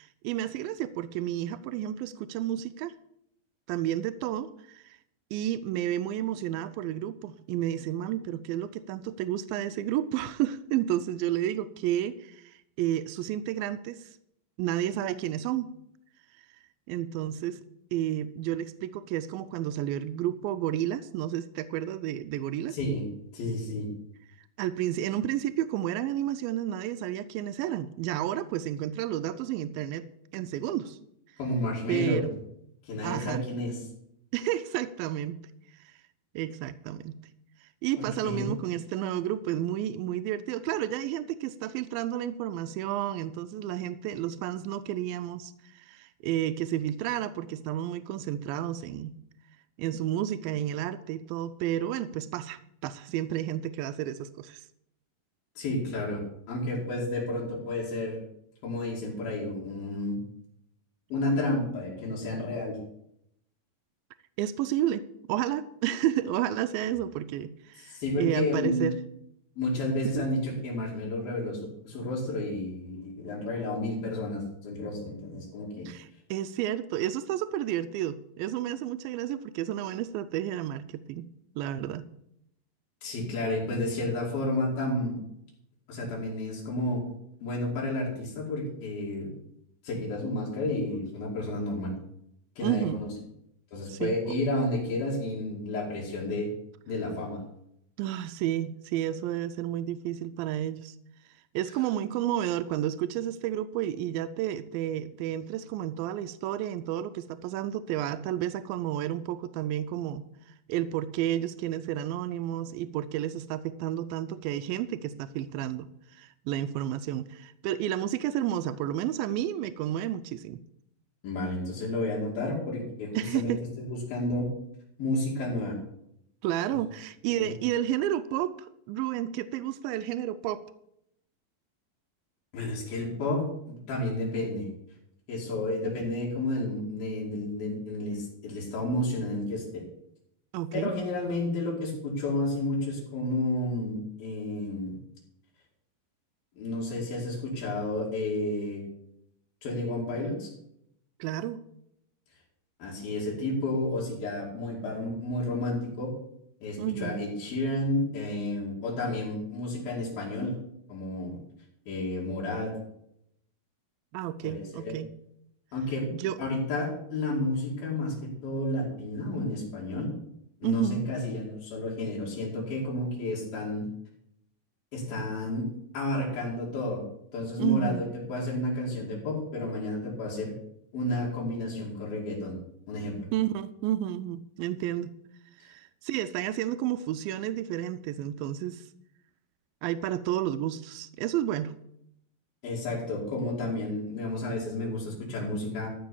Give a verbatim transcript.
Y me hace gracia porque mi hija, por ejemplo, escucha música también de todo y me ve muy emocionada por el grupo y me dice, mami, pero ¿qué es lo que tanto te gusta de ese grupo? Entonces yo le digo que eh, sus integrantes, nadie sabe quiénes son. Entonces eh, yo le explico que es como cuando salió el grupo Gorilas, no sé si te acuerdas de, de Gorilas. Sí, sí, sí, sí. Al princi- en un principio, como eran animaciones, nadie sabía quiénes eran. Ya ahora, pues, se encuentran los datos en internet en segundos. Como Pero, Marshmallow, que nadie sabe quién ajá, es. exactamente, exactamente. Y Ok. pasa lo mismo con este nuevo grupo, es muy, muy divertido. Claro, ya hay gente que está filtrando la información, entonces la gente, los fans no queríamos eh, que se filtrara porque estamos muy concentrados en, en su música, en el arte y todo, pero bueno, pues pasa, pasa, siempre hay gente que va a hacer esas cosas. Sí, claro. Aunque pues de pronto puede ser, como dicen por ahí, un- una trampa de que no sean real. Es posible, ojalá, ojalá sea eso, porque Sí, eh, al porque parecer, mm, muchas veces han ujú, dicho que Marshmallow reveló su, su rostro y le han revelado mil personas su rostro. Entonces, como que es cierto, eso está súper divertido, eso me hace mucha gracia porque es una buena estrategia de marketing, la verdad. sí, claro. Y pues de cierta forma, tam, o sea, también es como bueno para el artista porque se quita su máscara y es una persona normal que nadie Ujú, conoce. Entonces sí, puede ir a donde quiera sin la presión de, de la fama. ah, sí, sí, eso debe ser muy difícil para ellos. Es como muy conmovedor cuando escuchas este grupo y, y ya te, te, te entres como en toda la historia, en todo lo que está pasando, te va tal vez a conmover un poco también como el por qué ellos quieren ser anónimos y por qué les está afectando tanto que hay gente que está filtrando la información. Pero, y la música es hermosa, por lo menos a mí me conmueve muchísimo. Vale, entonces lo voy a anotar porque justamente estoy buscando música nueva. Claro. Y, de, y del género pop, Rubén, ¿qué te gusta del género pop? Bueno, es que el pop también depende. Eso eh, depende como del, de- del, del- del es- el estado emocional en el que esté. Ok. Pero generalmente lo que escucho así mucho es como, eh, no sé si has escuchado eh, Twenty One Pilots, Claro. así ese tipo, o si ya muy, para un- muy romántico, escucho a Ed Ujú. Sheeran, eh, o también música en español, como eh, Morat, Ah, ok, puede ok. ser. Aunque Yo, ahorita la música más que todo latina o en español no se ujú, encasilla en un solo género. Siento que como que están, están abarcando todo. Entonces Morat hoy ujú. te puede hacer una canción de pop, pero mañana te puede hacer una combinación con reggaeton. Un ejemplo. Ujú, ujú, ujú, entiendo. Sí, están haciendo como fusiones diferentes, entonces hay para todos los gustos. Eso es bueno. Exacto, como también, digamos, a veces me gusta escuchar música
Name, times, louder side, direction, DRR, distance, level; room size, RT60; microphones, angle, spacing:
voice 1, 0.0-2.9 3.7-5.0 5.3-14.1 14.6-15.7 16.3-16.5 16.9-17.6 17.9-22.8 24.6-30.1 30.3-31.0 31.9-32.3 33.0-33.4 34.3-35.4 35.8-35.9 36.4-37.2 37.6-49.2 49.8-54.6 64.4-68.9 70.1-70.2 75.9-81.3 81.6-82.1 92.6-93.0 93.9-94.4 98.0-101.0 101.5-120.6 123.2-123.6 126.4-130.6 140.5-140.9 151.2-151.6 156.8-157.2 164.1-165.1 166.1-166.4 170.6-171.1 177.6-178.0 183.3-185.1 185.6-188.9 189.8-191.7, right 12 dB, 85° right, 11 dB, 2.4 m, -31 dB
voice 2, 22.7-23.1 23.3-23.9 31.4-32.3 32.9-33.8 38.0-38.5 55.6-58.2 58.6-60.2 61.1-62.8 67.9-68.9 69.6-75.9 83.0-85.2 85.9-87.0 87.4-89.3 89.8-91.9 92.6-93.1 93.7-96.5 96.9-97.4 121.2-123.5 123.9-124.5 125.0-125.8 126.7-126.8 127.4-127.5 132.5-134.7 135.3-139.8 140.7-145.0 146.6-148.8 149.6-150.5 152.8-156.1 156.6-160.6 160.9-161.4 161.9-162.8 164.4-164.9 165.7-166.1 166.4-170.1 170.6-173.9 174.9-177.0 177.3-180.5 180.9-182.6 182.9-183.3 192.6-195.9, left 1 dB, 90° left, -4 dB, 4.4 m, -31 dB
13.5 x 6.6 x 7.0 m, 0.75 s
omnidirectional pair, 4.1 m